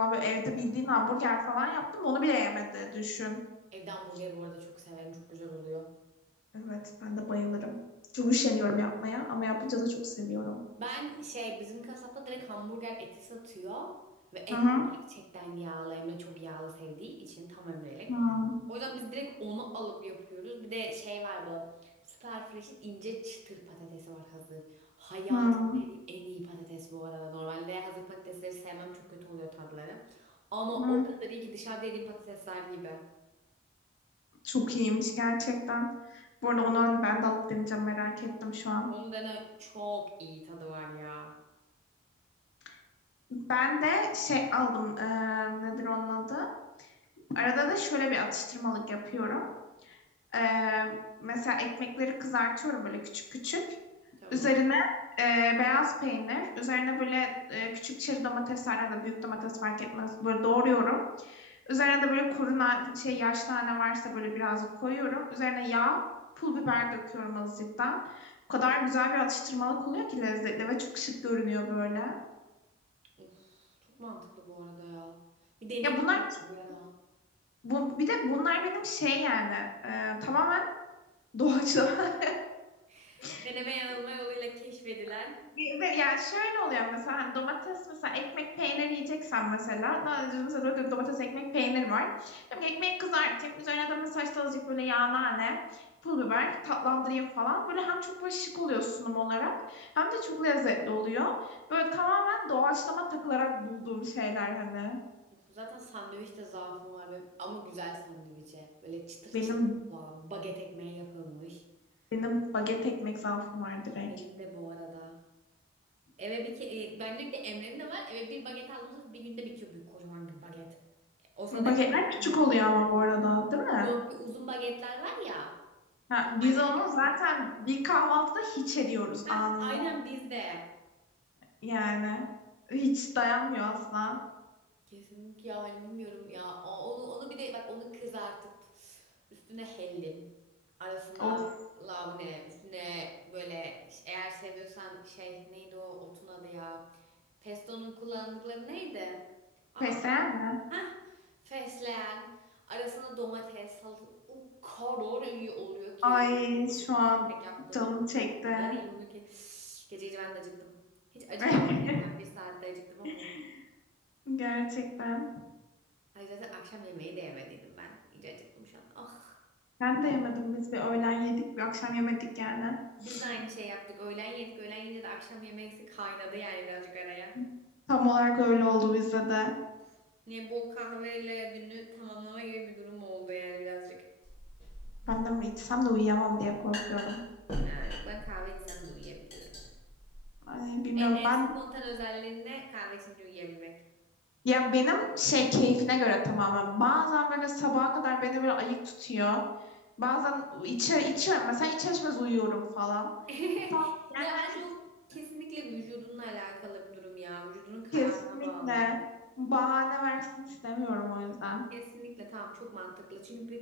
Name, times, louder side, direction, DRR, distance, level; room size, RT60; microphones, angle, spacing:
voice 1, 0.0-3.4 6.5-7.8 8.1-10.6 14.5-14.8 18.1-18.6 25.3-25.8 30.8-31.0 34.4-38.9 43.3-46.5 47.4-49.5 49.9-50.0 50.3-53.6 54.3-66.0 66.4-72.2 75.8-76.2 77.6-80.7 81.3-82.4 83.2-83.5 85.6-95.6 96.0-101.3 101.7-105.0 109.3-109.7 112.1-114.1 121.5-123.9 126.1-129.9 131.6-132.3 132.7-134.2 141.2-141.4 149.8-150.6 156.0-157.3 157.7-158.8 161.4-162.0 163.0-163.6 164.3-165.3 169.8-172.8 173.0-173.2 177.4-177.5 177.9-179.5 185.1-187.2 190.5-191.5 194.4-199.4 200.0-203.1 203.7-203.9 204.1-204.4 207.9-209.0 209.4-211.6, left 3 dB, 75° left, 4 dB, 0.4 m, -30 dB
voice 2, 3.7-5.9 10.8-13.9 14.3-14.6 15.1-18.1 18.7-21.9 22.2-25.5 25.9-33.0 38.9-41.3 54.2-54.6 73.2-73.7 74.0-75.1 75.6-76.0 76.4-76.9 82.9-85.4 105.5-109.4 109.9-111.6 114.1-115.2 116.2-120.7 121.4-121.7 122.2-122.5 123.8-125.5 126.2-126.6 129.3-130.6 134.9-138.5 138.8-140.2 140.8-141.4 141.8-146.8 147.4-149.2 149.7-150.0 150.7-156.2 157.4-157.9 158.5-160.7 161.1-161.6 162.0-163.3 166.1-169.3 173.0-177.3 180.3-184.1 187.6-189.5 191.0-193.7 203.3-203.9 204.2-204.8 205.1-209.1 211.7-213.6, right 2 dB, 40° right, 2 dB, 0.4 m, -41 dB
sound 1, 184.2-192.0, equal, 35° left, 0.7 m, -42 dB
3.4 x 2.4 x 2.3 m, 1.0 s
head